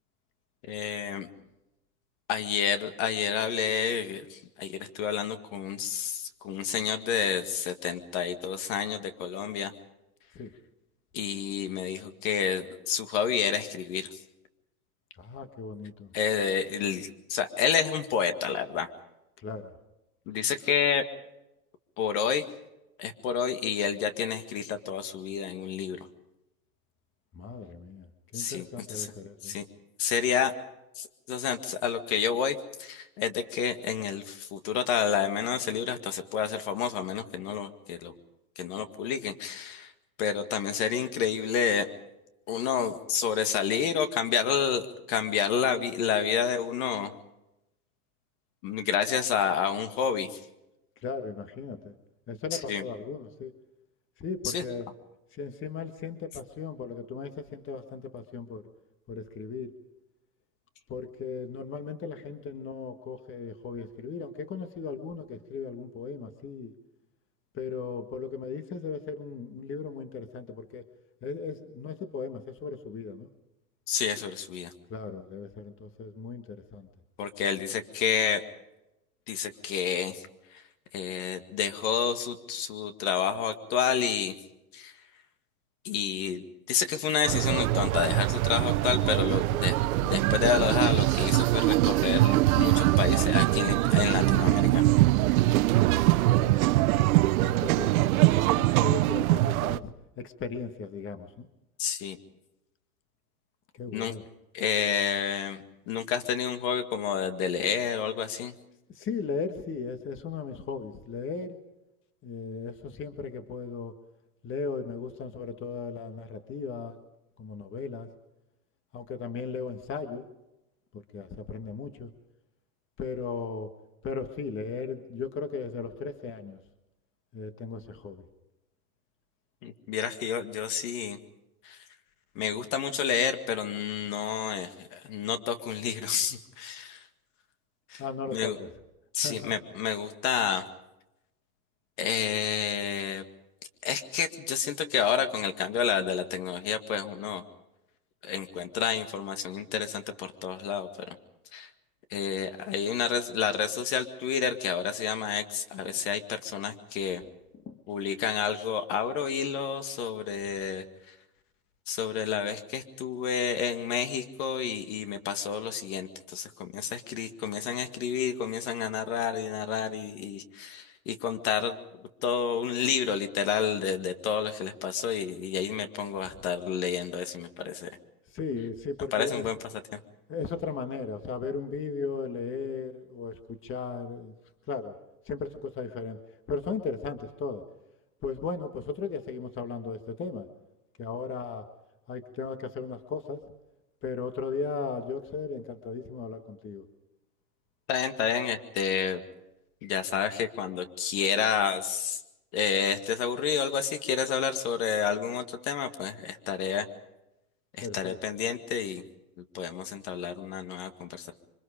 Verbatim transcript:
Eh, ayer, ayer hablé, ayer estuve hablando con un, s- con un señor de setenta y dos años de Colombia y me dijo que su hobby era escribir. Ah, qué bonito. Eh, el- o sea, él es un poeta, la verdad. Claro. Dice que por hoy es por hoy y él ya tiene escrita toda su vida en un libro. Madre mía. Qué Sí, interesante debe entonces, ser eso. sí, sería, entonces, entonces, a lo que yo voy es de que en el futuro tal, la de menos de ese libro hasta se puede hacer famoso, a menos que no lo, que lo, que no lo publiquen. Pero también sería increíble uno sobresalir o cambiar, el- cambiar la, vi- la vida de uno gracias a, a un hobby. Claro, imagínate. Eso le ha Sí, pasado a algunos, sí. Sí, sí, porque si encima él siente pasión, por lo que tú me dices, siente bastante pasión por, por escribir. Porque normalmente la gente no coge de hobby escribir, aunque he conocido a alguno que escribe algún poema, sí. Pero por lo que me dices debe ser un, un libro muy interesante, porque es, es- no es de poemas, es sobre su vida, ¿no? sí, es sobre su vida. Claro, debe ser entonces muy interesante. Porque él dice que, dice que eh, dejó su, su trabajo actual y, y dice que fue una decisión muy tonta dejar su trabajo actual, pero lo, de- después de haberlo dejado, lo que hizo fue recorrer muchos países aquí en, en Latinoamérica. Muchas experiencias, digamos, ¿no? Sí. Qué Nun- guay. eh, ¿Nunca has tenido un hobby como de, de leer o algo así? Sí, leer sí, es, es uno de mis hobbies. Leer, eh, eso siempre que puedo leo y me gustan sobre todo la narrativa, como novelas, aunque también leo ensayos, porque se aprende mucho. Pero, pero sí, leer, yo creo que desde los trece años eh, tengo ese hobby. Vieras que yo, yo sí me gusta mucho leer, pero no, eh, no toco un libro. Ah, no lo Me, tocas. sí, me, me gusta. eh, es que yo siento que ahora con el cambio de la, de la tecnología, pues uno encuentra información interesante por todos lados, pero eh, hay una red, la red social Twitter que ahora se llama X. A veces hay personas que publican algo, abro hilo sobre, sobre la vez que estuve en México y, y me pasó lo siguiente. Entonces comienza a escribir, comienzan a escribir, comienzan a narrar y narrar y, y, y contar todo un libro literal de, de todo lo que les pasó y, y ahí me pongo a estar leyendo eso y me parece, Sí, sí, me parece un porque es, buen pasatiempo. es otra manera. O sea, ver un vídeo, leer o escuchar, eh, claro, siempre son cosas diferentes. Pero son interesantes todas. Pues bueno, pues otro día seguimos hablando de este tema, que ahora hay, tengo que hacer unas cosas, pero otro día, Joxer, encantadísimo de hablar contigo. Está bien, está bien, este, ya sabes que cuando quieras, eh, estés aburrido o algo así, quieres hablar sobre algún otro tema, pues estaré, estaré Perfecto. pendiente y podemos entablar una nueva conversación.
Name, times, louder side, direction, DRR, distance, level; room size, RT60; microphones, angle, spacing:
voice 1, 0.7-1.3 2.3-9.7 11.1-14.1 16.1-18.9 20.3-21.0 22.0-22.5 23.0-26.0 28.3-29.1 29.4-29.7 30.0-30.5 31.0-38.1 38.6-39.9 40.2-41.9 42.5-47.1 48.6-50.4 52.5-52.8 54.4-54.7 73.9-74.7 77.2-78.4 79.3-80.2 80.9-84.3 84.7-84.9 85.8-89.8 90.0-94.8 101.8-102.2 103.9-104.1 104.5-108.5 129.6-131.2 131.6-131.8 132.4-137.0 137.9-138.0 138.3-138.6 139.1-140.6 142.0-143.2 143.8-147.4 148.2-151.2 151.5-151.7 152.1-157.2 157.9-160.8 161.9-177.9 179.1-179.6 179.9-180.0 197.9-199.2 199.8-202.2 202.5-206.9 207.8-209.0 209.5-211.3, left 8 dB, 55° left, 8 dB, 2.1 m, -29 dB
voice 2, 15.2-16.1 19.4-19.7 27.3-28.1 28.3-29.6 51.0-51.9 52.3-53.5 54.2-54.9 55.3-58.6 59.1-59.7 60.9-66.7 67.5-70.8 71.2-73.3 74.9-76.9 95.4-95.6 96.3-96.6 97.4-101.5 103.7-104.2 108.9-111.6 112.2-113.9 114.4-117.0 117.4-118.1 118.9-120.3 120.9-122.1 123.0-123.7 124.0-126.6 127.3-128.3 138.0-138.7 139.2-139.5 155.8-156.0 157.6-157.8 176.3-176.4 178.3-179.5 180.3-184.3 184.7-184.9 185.2-186.2 186.5-187.6 188.2-190.5 191.0-191.6 192.1-193.4 194.0-196.8 207.8-208.2, left 5 dB, 25° left, 8 dB, 1.7 m, -36 dB
sound 1, 87.2-99.8, right 17 dB, 70° right, 0.9 m, -23 dB
26.0 x 25.0 x 5.1 m, 0.92 s
supercardioid pair, 130°, 44 cm